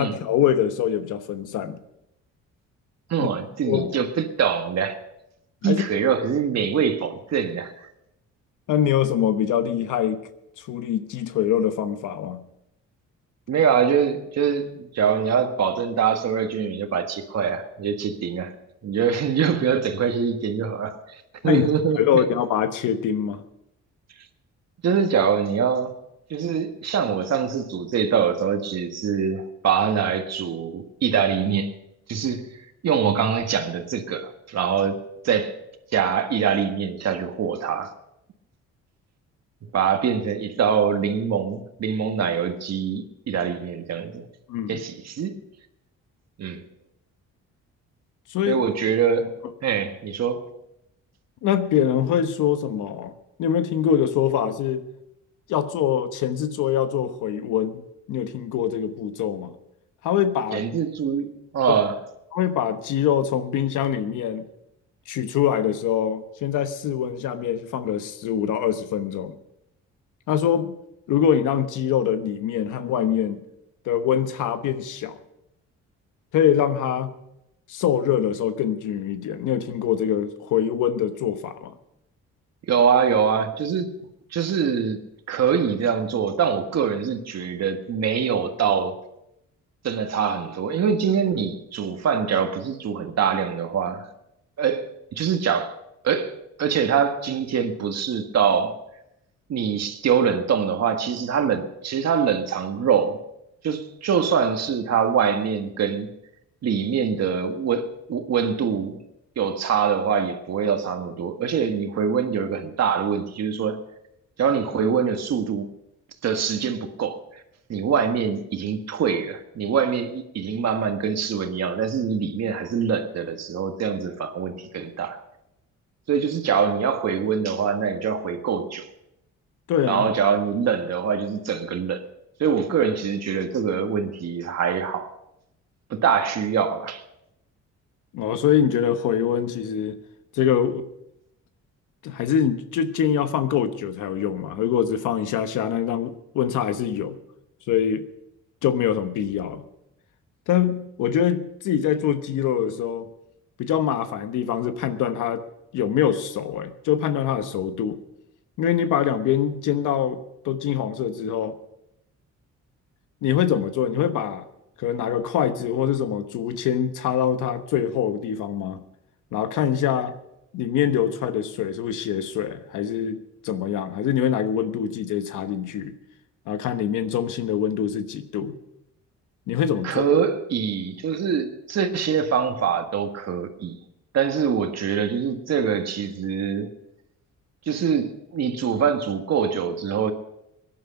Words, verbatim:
它调味的时候也比较分散。哦，这你就不懂了。鸡腿肉可是美味保证的。那你有什么比较厉害处理鸡腿肉的方法吗？没有啊，就是就是，假如你要保证大家受热均匀，你就把它切块啊，你就切丁啊，你就你就不要整块切一点就好了。那你腿肉一定要把它切丁吗？就是假如你要，就是像我上次煮这一道的时候，其实是把它拿来煮意大利面，就是用我刚刚讲的这个，然后再加意大利面下去和它。把它变成一道柠檬柠檬奶油鸡意大利面这样子，嗯，加起司，嗯，所以, 所以我觉得，哎，你说，那别人会说什么？你有没有听过一个说法是，要做前置作业要做回温？你有听过这个步骤吗？他会把前置作业，啊，他会把鸡肉从冰箱里面取出来的时候，先在室温下面放个十五到二十分钟。他说，如果你让鸡肉的里面和外面的温差变小，可以让它受热的时候更均匀一点。你有听过这个回温的做法吗？有啊有啊，就是就是可以这样做，但我个人是觉得没有到真的差很多，因为今天你煮饭，假如不是煮很大量的话，呃，就是讲，而而且它今天不是到。你丢冷冻的话，其实它冷，其实它冷藏肉，就就算是它外面跟里面的温温度有差的话，也不会要差那么多。而且你回温有一个很大的问题，就是说，只要你回温的速度的时间不够，你外面已经退了，你外面已经慢慢跟室温一样，但是你里面还是冷的的时候，这样子反而问题更大。所以就是，假如你要回温的话，那你就要回够久。对、啊，然后假如你冷的话，就是整个冷，所以我个人其实觉得这个问题还好，不大需要啦。哦，所以你觉得回温其实这个还是你就建议要放够久才有用嘛？如果只放一下下，那让温差还是有，所以就没有什么必要了。但我觉得自己在做鸡肉的时候，比较麻烦的地方是判断它有没有熟、欸，哎，就判断它的熟度。因为你把两边煎到都金黄色之后，你会怎么做？你会把可能拿个筷子或是什么竹签插到它最后的地方吗？然后看一下里面流出来的水是不是血水，还是怎么样？还是你会拿个温度计直接插进去，然后看里面中心的温度是几度？你会怎么做？可以，就是这些方法都可以，但是我觉得就是这个其实就是你煮饭煮够久之后，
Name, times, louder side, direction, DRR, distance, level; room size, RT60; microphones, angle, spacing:
voice 1, 0.0-1.8 3.2-3.3 3.7-4.0 5.6-5.8 8.7-10.2 10.7-12.4 21.4-21.7 21.9-23.4 44.5-44.8 48.3-48.6 51.4-53.1 53.4-54.8 55.5-57.8 58.1-59.5 60.0-60.6 61.7-61.8 62.3-64.5 65.1-69.4 70.3-70.8 71.1-73.4 73.8-75.2 76.3-77.1 77.7-81.7 129.7-130.0 138.1-140.0 140.3-140.8 142.0-147.2 147.7-148.1 148.6-149.6 150.5-153.1 153.6-155.5 155.7-158.0 158.6-161.6 163.2-164.4 164.8-168.8 169.3-170.1 170.5-175.9 176.5-178.6 179.5-180.0, left 9 dB, 85° left, 10 dB, 1.1 m, -24 dB
voice 2, 3.1-5.0 5.6-7.9 13.5-18.5 18.8-22.2 24.8-25.9 26.3-31.7 32.1-35.6 35.9-37.9 39.7-44.2 44.7-45.4 46.4-46.6 48.5-49.3 49.6-50.5 60.5-62.0 82.7-83.9 84.3-85.0 85.3-88.9 89.8-94.1 94.6-95.8 96.0-98.8 99.5-103.2 103.6-106.1 106.6-107.8 108.1-109.0 109.3-113.8 114.4-115.7 116.2-117.4 117.7-125.2 126.1-128.9 129.9-132.0 132.4-135.1 135.9-137.0 179.8-183.7 184.1-186.7 187.7-190.1, right 7 dB, 60° right, 7 dB, 1.7 m, -24 dB
17.5 x 11.0 x 5.3 m, 0.83 s
cardioid pair, 90°, 30 cm